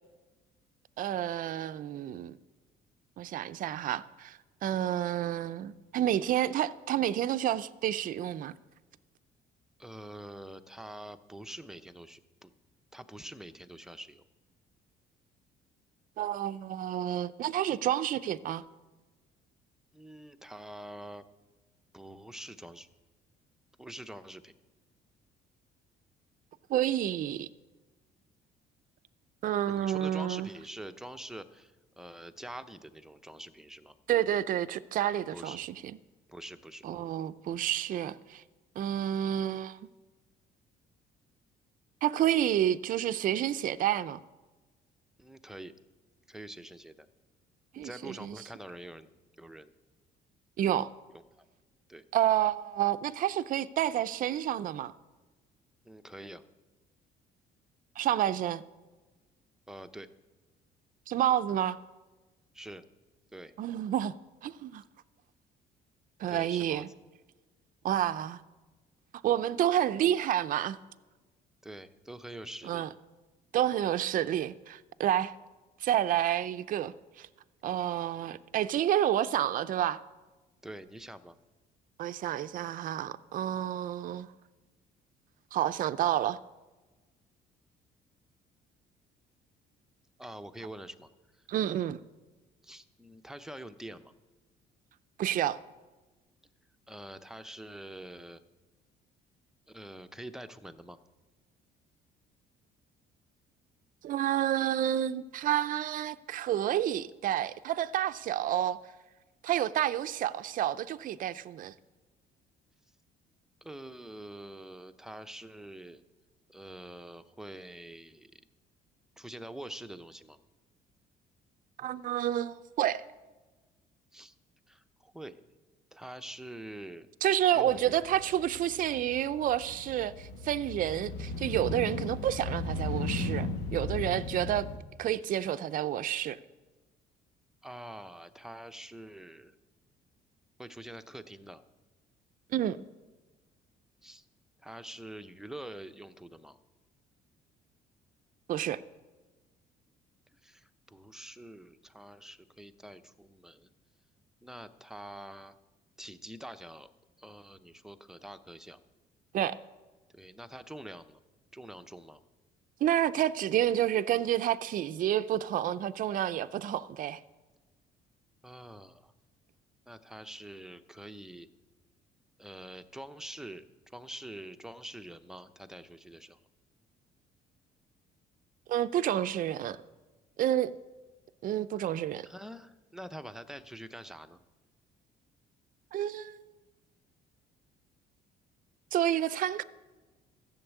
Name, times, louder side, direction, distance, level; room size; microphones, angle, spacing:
voice 1, 1.0-2.4 3.2-8.5 16.2-18.6 26.7-27.5 29.4-30.5 34.1-36.0 36.8-38.4 38.8-39.8 42.0-44.2 47.7-48.3 50.6-50.9 52.1-54.9 58.0-58.6 61.1-61.8 63.6-64.1 64.4-64.8 66.2-66.9 67.8-68.4 69.2-70.8 72.6-72.9 73.5-75.3 75.8-77.3 77.6-80.0 82.0-84.3 85.5-86.4 91.5-92.0 95.2-95.6 104.0-108.8 109.4-111.7 121.8-123.0 127.2-134.7 135.0-136.4 142.5-142.8 148.5-148.8 159.3-159.6 162.8-167.2 178.7-179.8 180.4-180.7 181.4-182.3 185.9-186.4 188.9-189.6, right 11 dB, 55° right, 0.5 m, -29 dB
voice 2, 9.8-12.5 12.9-14.2 19.9-21.2 21.9-22.9 23.8-24.5 29.7-33.9 35.3-35.6 36.3-36.9 45.2-45.7 46.3-47.1 47.8-49.1 49.4-49.7 51.9-52.0 55.8-56.4 59.7-60.1 62.5-62.9 63.3-63.5 66.3-66.8 71.6-72.9 80.6-81.4 90.2-91.1 92.6-94.1 96.9-98.4 99.7-101.0 113.6-116.0 116.5-118.4 119.2-120.4 124.1-124.3 124.7-125.4 125.9-127.1 127.5-128.0 137.6-139.5 140.6-141.6 144.0-144.3 144.6-146.6 150.4-153.7 154.4-155.5 156.0-156.9 157.2-158.8 160.1-161.2 161.5-162.2 168.4-169.1 169.9-171.5 172.4-173.6 173.9-176.4 182.3-184.4, right 1 dB, 5° right, 0.8 m, -46 dB
Motorcycle, 127.7-134.8, left 2 dB, 80° left, 1.4 m, -36 dB
14.0 x 7.2 x 8.2 m
cardioid pair, 110°, 17 cm